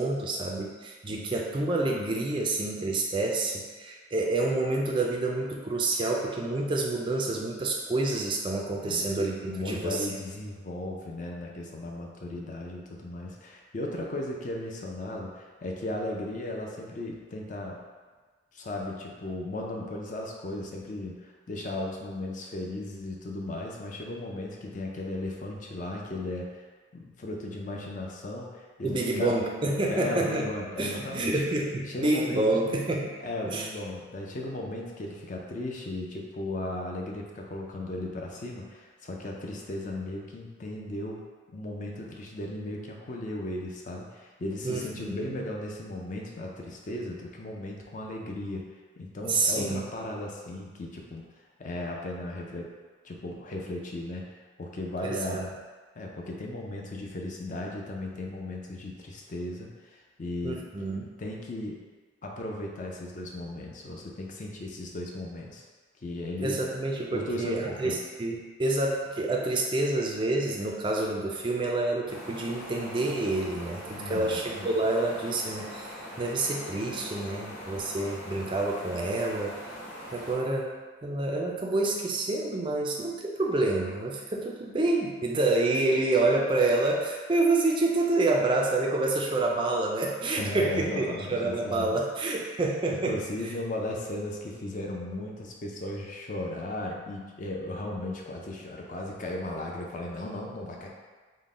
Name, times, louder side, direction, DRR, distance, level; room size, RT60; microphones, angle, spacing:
voice 1, 0.0-10.1 28.8-30.5 30.8-33.1 33.5-33.7 44.6-45.5 49.2-49.8 55.0-55.5 60.4-61.1 66.4-79.6 80.1-80.7 81.0-93.2, right 2 dB, 25° right, -1 dB, 0.3 m, -28 dB
voice 2, 8.8-9.1 9.4-17.8 18.5-26.7 26.9-29.4 29.9-31.4 31.9-32.5 33.2-48.7 49.0-51.2 51.6-52.7 53.0-55.5 55.9-60.6 61.2-61.8 62.2-65.6 66.0-66.6 67.1-68.0 73.9-74.7 90.4-91.9 92.9-100.9, left 1 dB, 40° left, -1 dB, 0.4 m, -36 dB
sound 1, 72.1-80.3, equal, 90° left, 1.1 m, -42 dB
3.7 x 2.1 x 3.6 m, 1.4 s
head